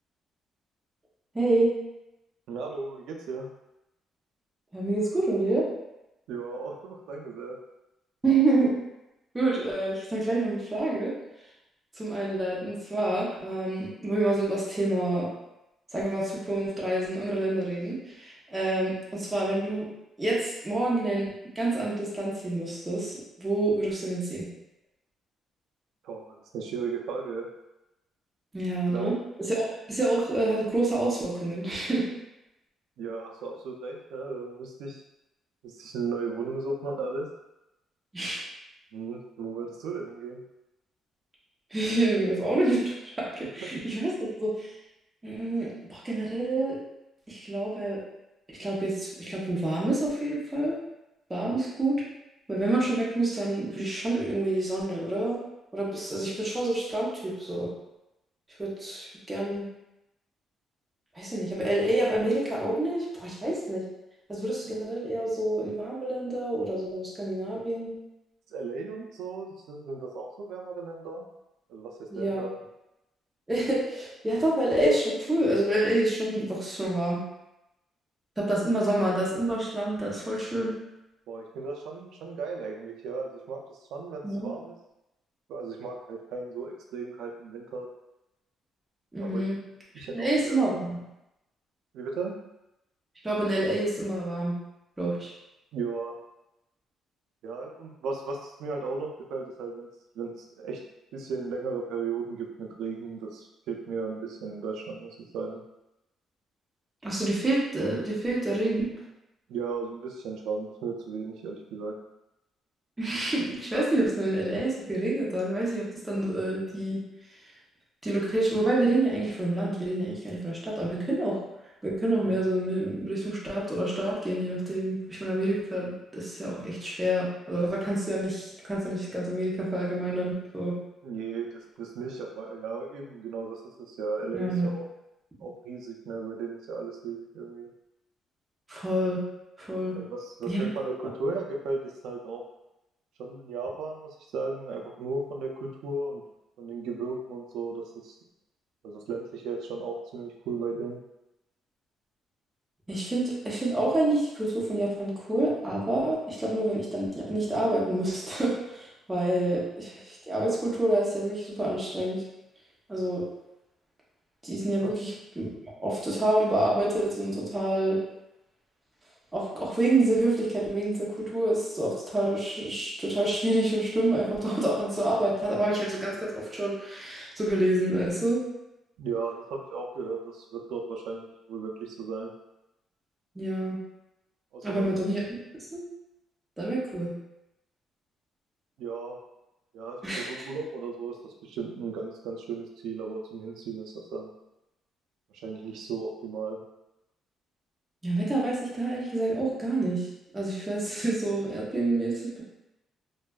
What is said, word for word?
Hey, Na, hallo, wie geht's dir? ja, mir geht's gut und dir? Ja, auch doch, danke sehr. Gut, äh, ich hätte gleich noch eine Frage zum Einleiten. Und zwar ähm, wollen wir mal so über das Thema, sagen wir mal, Zukunft, Reisen, andere Länder reden. Ähm, und zwar, wenn du jetzt morgen in ein ganz anderes Land ziehen müsstest, wo würdest du hinziehen? Boah, das ist eine schwierige Frage. Ja, Ich ne? glaube, Ist ja, ist ja auch äh, große Auswirkungen. ja, hast du absolut recht. Ja, dann müsste ich, müsste ich eine neue Wohnung suchen und alles. Hm, wo wolltest du denn hingehen? Das ist auch eine gute Frage. Ich weiß nicht, so. Mm, Boah, generell, ich glaube, ich glaube jetzt, ich glaube, wo warm ist auf jeden Fall. Warm ist gut. Weil wenn man schon weg muss, dann würde ich schon irgendwie die Sonne, oder? Oder bist, also ich bin schon so Strandtyp, so. Ich würde ich würd gern, weiß ich nicht, aber L A, aber Amerika auch nicht? Boah, ich weiß nicht. Also würdest du generell eher so in warme Länder oder so Skandinavien? Ist L A und so, sind, sind das auch so wärmere Länder? Also was heißt Ja. Länder? Ja, doch, L A ist schon cool. Also L A ist schon, doch, ist schon warm. Ich glaube, das ist immer Sommer, das ist immer Strand, das ist voll schön. Boah, ich finde das schon, schon geil eigentlich, ja. Also ich mag das schon, wenn es warm ist. Also ich mag halt keinen so extrem kalten Winter, aber ich, Mhm. ich hätte L A auch ist immer gern. warm. Wie bitte? Ich glaube, in L A ist immer warm, glaube ich. Ja. Ja, und was, was mir halt auch noch gefällt, ist halt, wenn es echt ein bisschen längere Perioden gibt mit Regen, das fehlt mir ein bisschen in Deutschland, muss ich sagen. Achso, dir fehlt, äh, dir fehlt der Regen. Ja, so ein bisschen schon, ist mir zu wenig, ehrlich gesagt. Ich weiß nicht, ob es nur in L A so geregnet hat. Ich weiß nicht, ob das dann äh, die, die Location, wobei wir reden ja eigentlich von dem Land, wir reden ja eigentlich gar nicht von der Stadt, aber wir können auch, wir können auch mehr so in Richtung Stadt oder Staat gehen, je nachdem. Ich meine, Amerika, das ist ja auch echt schwer. Also da kannst du ja nicht, du kannst ja nicht ganz Amerika verallgemeinern. So. Nee, das, das nicht, aber ja, eben genau das ist es ja. L A ist ja Ja, auch, auch riesig, ne, bei denen ist ja alles liegt irgendwie. voll, voll. Was, was Ja, mir von der Kultur her gefällt, ist halt auch schon Japan, muss ich sagen, einfach nur von der Kultur und von den Gebirgen und so, das ist, also das ländliche ist schon auch ziemlich cool bei denen. Ich finde ich find auch eigentlich die Kultur von Japan cool, aber ich glaube nur, wenn ich dann ja nicht arbeiten müsste. Weil ich, die Arbeitskultur da ist ja wirklich super anstrengend. Also die sind ja wirklich oft total überarbeitet und total, auch, auch wegen dieser Höflichkeit und wegen dieser Kultur ist es auch total, sch, sch- total schwierig und schlimm, einfach dort auch zu arbeiten. Da habe ich halt so ganz, ganz oft schon so gelesen, weißt du? Ja, das habe ich auch gehört, das wird dort wahrscheinlich wohl wirklich so sein. Ja. Aber wenn man Außerdem, doch hier, weißt du? Dann wäre cool. ja, ja, für so einen Urlaub oder so ist das bestimmt ein ganz, ganz schönes Ziel, aber zum Hinziehen ist das dann wahrscheinlich nicht so optimal. Ja, Wetter weiß ich da ehrlich gesagt auch gar nicht. Also ich weiß so erdbebenmäßig.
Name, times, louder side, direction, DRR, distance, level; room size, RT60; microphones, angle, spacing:
voice 1, 1.3-1.7 4.7-5.7 8.2-8.8 9.3-11.1 12.0-15.3 15.9-19.9 20.2-24.4 28.5-29.1 29.5-32.1 38.1-38.4 41.7-44.7 45.2-46.8 47.3-48.0 48.6-50.8 51.3-52.0 52.5-55.4 55.7-57.7 58.6-59.7 61.2-63.8 64.3-67.9 72.1-72.5 73.5-77.2 78.4-80.7 84.2-84.5 89.1-89.6 90.1-91.0 93.2-94.5 95.0-95.3 107.0-108.9 113.0-117.0 118.0-121.4 121.8-130.7 134.3-134.7 138.7-139.2 139.6-140.0 140.5-140.7 152.9-162.2 162.9-163.2 164.4-165.1 165.4-165.5 165.8-168.0 169.3-178.4 183.4-183.8 184.6-185.2 185.7-185.8 186.6-187.1 190.0-190.3 198.0-200.1 200.3-202.4, right 1 dB, 10° right, -5 dB, 0.5 m, -28 dB
voice 2, 2.5-3.5 6.3-7.6 26.0-27.5 28.9-29.2 33.0-35.0 35.6-37.3 38.9-40.4 68.5-71.2 71.7-72.6 81.3-84.7 85.5-87.9 89.2-89.5 89.9-90.6 91.9-92.3 95.7-96.2 97.4-99.9 100.2-100.8 101.1-105.6 109.5-112.0 131.0-134.9 135.4-137.7 139.9-142.4 143.2-146.2 146.6-148.1 148.8-151.0 164.8-164.9 179.0-182.3 184.5-185.0 188.8-189.2 189.7-194.3 195.4-196.6, right 4 dB, 85° right, 1 dB, 0.3 m, -35 dB
2.5 x 2.2 x 2.2 m, 0.90 s
cardioid pair, 180°, 0 cm